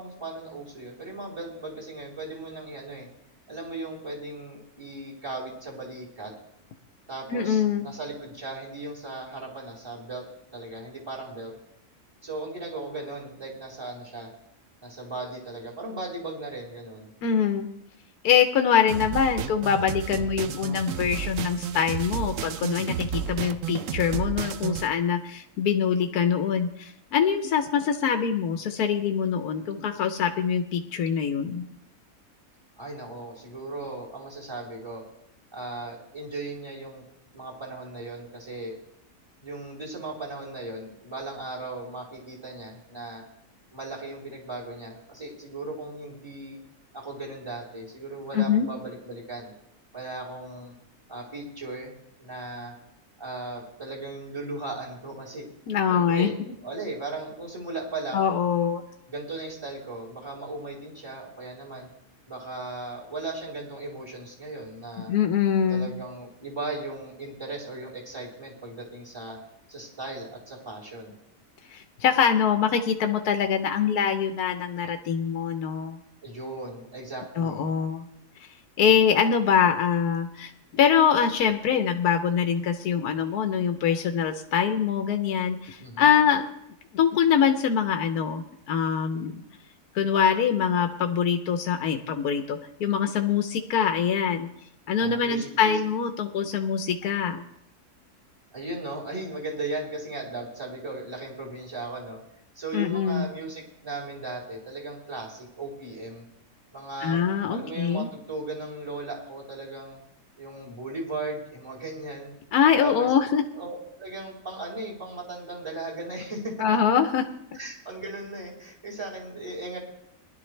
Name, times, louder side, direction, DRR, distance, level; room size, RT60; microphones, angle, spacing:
voice 1, 0.0-3.1 3.5-6.3 7.1-10.2 10.5-11.5 12.2-14.3 14.8-17.1 32.8-35.0 35.5-37.0 37.3-38.8 39.4-43.2 43.7-46.6 46.9-49.5 49.9-50.7 51.1-51.9 52.2-52.7 53.2-55.5 55.9-56.4 56.6-58.3 59.1-61.9 62.3-65.1 65.7-69.4 69.7-71.1 76.2-77.6 85.8-86.2 95.0-95.7 98.5-102.2 102.5-106.2 106.7-107.2 107.5-110.0 110.4-112.3 112.8-113.1 113.5-116.5 117.5-119.8, right 2 dB, 15° right, -3 dB, 3.8 m, -37 dB
voice 2, 7.3-7.9 17.2-17.7 18.2-31.7 48.3-48.7 55.7-56.3 58.1-58.8 65.0-65.9 71.7-76.0 77.4-78.0 78.8-86.5 86.9-89.4 89.9-94.5 94.9-97.4 102.7-103.3 107.0-108.1 112.5-113.4 116.6-117.2, left 7 dB, 80° left, 6 dB, 1.3 m, -24 dB
sound 1, 18.9-24.9, right 9 dB, 65° right, 0.9 m, -32 dB
20.0 x 11.5 x 3.3 m, 0.78 s
omnidirectional pair, 1.6 m